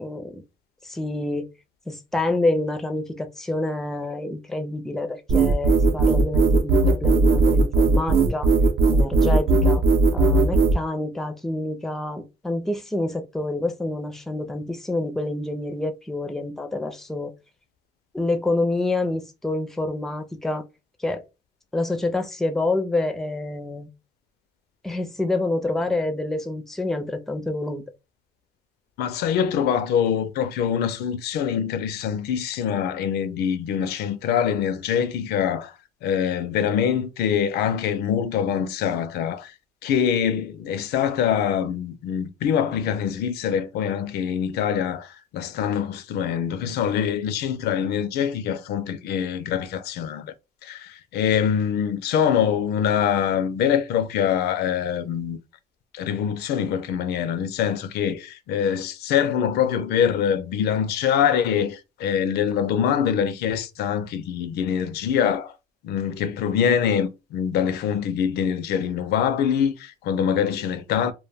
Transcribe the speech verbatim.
mm, si, si estende in una ramificazione incredibile, perché si parla ovviamente di problemi di natura informatica, energetica, eh, meccanica, chimica, tantissimi settori. Poi stanno nascendo tantissime di quelle ingegnerie più orientate verso l'economia misto informatica, perché la società si evolve e, e si devono trovare delle soluzioni altrettanto evolute. Ma sai, io ho trovato proprio una soluzione interessantissima ene- di, di una centrale energetica eh, veramente anche molto avanzata, che è stata mh, prima applicata in Svizzera e poi anche in Italia la stanno costruendo, che sono le, le centrali energetiche a fonte eh, gravitazionale. Ehm, sono una vera e propria ehm, rivoluzione in qualche maniera, nel senso che eh, servono proprio per bilanciare eh, le- la domanda e la richiesta anche di, di energia mh, che proviene mh, dalle fonti di, di energia rinnovabili, quando magari ce n'è tanta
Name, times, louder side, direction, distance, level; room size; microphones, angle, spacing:
voice 1, 0.0-0.4 0.8-1.5 1.9-8.5 8.9-9.8 10.1-17.3 18.1-20.6 21.0-21.2 21.7-23.9 24.8-27.8, left 2 dB, ahead, 0.4 m, -27 dB
sound 1, 5.3-10.8, right 3 dB, 65° right, 0.7 m, -17 dB
voice 2, 29.0-35.7 36.0-39.5 39.8-50.3 50.6-55.4 55.9-65.5 65.8-71.1, left 8 dB, 75° left, 0.4 m, -24 dB
2.2 x 2.2 x 3.3 m
cardioid pair, 110°, 17 cm